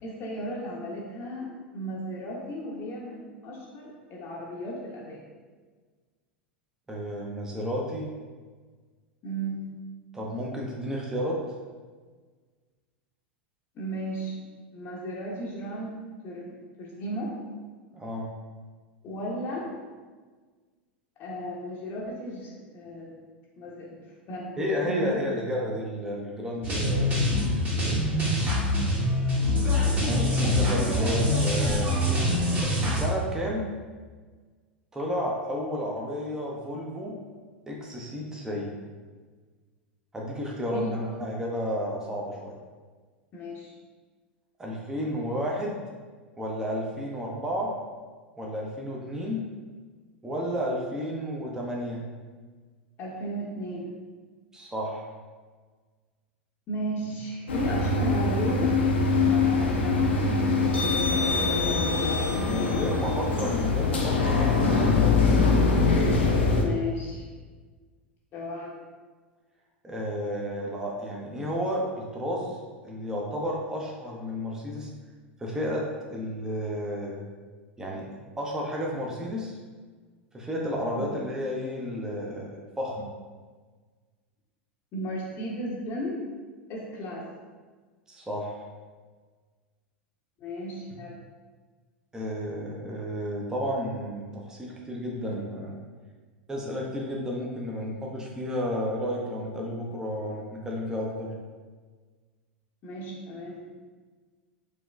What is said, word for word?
السيارة اللي عملتها مازيراتي، وهي من أشهر العربيات في الأداء. آه مازيراتي. مم. طب ممكن تديني اختيارات؟ ماشي. مازيراتي جراند تور... تورزيمو، اه. ولا آه ماجيراتي ج... آه مز... استنى. هي هي هي مازيراتي. الإجابة دي ال- الجراند ماشي مازيراتي طيب. آه، سنة كام طلع أول عربية فولفو إكس سي تسعين؟ هديك اختيارات اديني بما إنها اختيارات. إجابة صعبة شوية. ماشي. ألفين وواحد ولا ألفين وأربعة ولا ألفين واتنين ولا ألفين وتمانية؟ ألفين واتنين. صح. ماشي. ايه أشهر عربية صنعها إيطاليا؟ من غير ما أفكر من غير ما أفكر ماشي. سبعة. آه الع- يعني إيه هو الطراز اللي يعتبر أشهر من مرسيدس في فئة ال يعني أشهر حاجة في مرسيدس في فئة العربيات اللي هي إيه ال- الفخمة؟ مرسيدس بنز اس كلاس. صح. ماشي حلو. آه طبعا تفاصيل كتير جدا، في أسئلة كتير جدا ممكن نبقى نتناقش فيها. إيه رأيك لو نتقابل بكرة نتكلم فيها أكتر؟ ماشي تمام.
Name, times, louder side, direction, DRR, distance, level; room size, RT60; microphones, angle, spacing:
voice 1, 0.0-5.2 9.2-9.6 13.7-14.4 14.7-16.0 16.2-17.4 19.0-19.7 21.2-23.1 23.6-24.0 24.3-24.5 24.9-25.6 29.8-30.1 40.7-41.0 43.3-43.7 53.0-53.9 56.7-58.8 59.2-61.2 62.3-62.9 66.5-67.3 68.3-68.7 81.0-81.1 84.9-86.2 86.7-87.3 90.4-91.2 102.8-103.6, equal, 35° left, -4 dB, 0.7 m, -35 dB
voice 2, 6.9-8.1 10.1-11.4 17.9-18.3 24.6-27.2 27.8-28.2 30.1-32.1 32.8-33.7 34.9-37.2 37.7-38.8 40.1-42.5 44.6-45.8 46.4-47.8 48.4-49.5 50.2-52.0 54.5-55.2 62.5-65.2 69.8-72.6 72.8-74.9 75.4-77.2 77.8-78.0 78.4-79.6 80.3-83.1 88.1-88.7 92.1-95.8 96.5-101.3, equal, 10° right, -2 dB, 0.6 m, -32 dB
sound 1, 26.6-33.0, left 1 dB, 25° right, 1.2 m, -24 dB
sound 2, 57.5-66.6, left 3 dB, 75° left, 0.6 m, -23 dB
4.9 x 3.0 x 2.3 m, 1.4 s
figure-of-eight pair, 85°, 6 cm